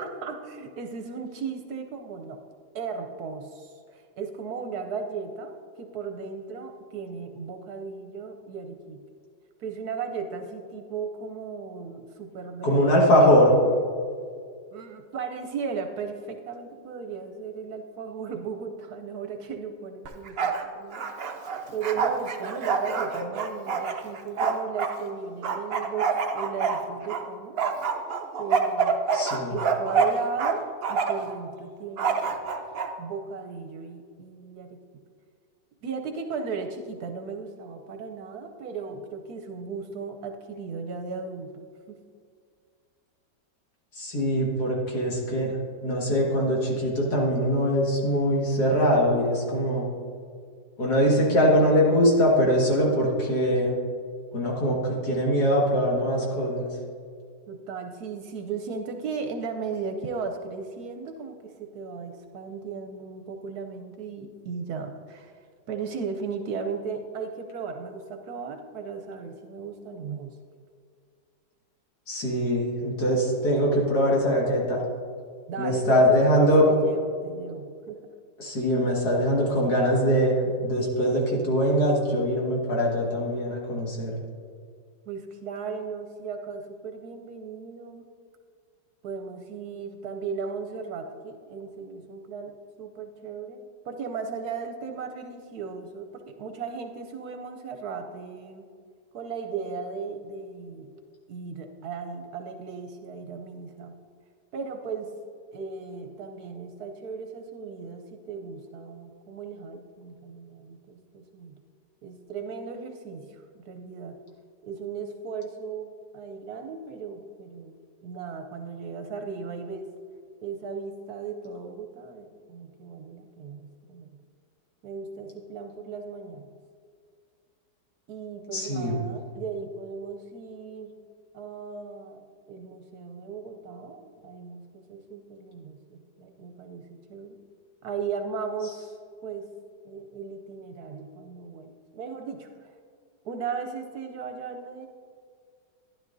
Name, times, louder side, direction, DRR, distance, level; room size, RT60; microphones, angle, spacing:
voice 1, 0.0-2.4 2.7-9.0 9.6-13.1 14.7-21.1 21.7-27.6 28.4-29.0 29.5-32.5 33.0-34.8 35.8-41.6 41.9-42.0 57.5-70.4 75.5-78.0 85.1-88.1 89.0-98.6 99.1-100.9 101.3-104.0 104.5-105.1 105.5-111.6 112.0-114.2 114.6-117.7 118.0-119.9 120.4-124.2 124.8-126.5 128.1-131.0 131.3-137.4 137.8-139.0 139.2-139.5 139.8-142.7 143.2-144.9, right 5 dB, 70° right, 5 dB, 1.1 m, -36 dB
voice 2, 12.6-13.5 29.1-29.5 43.9-49.9 50.8-53.7 54.3-56.7 72.1-74.8 75.6-76.7 78.4-84.2 128.5-128.9, equal, 60° left, -3 dB, 2.3 m, -22 dB
Bark, 20.1-20.6 20.9-24.9 25.4-27.2 27.6-30.5 30.8-31.3 32.0-32.9, right 6 dB, 90° right, 0.5 m, -26 dB
12.0 x 11.0 x 2.6 m, 2.1 s
omnidirectional pair, 1.9 m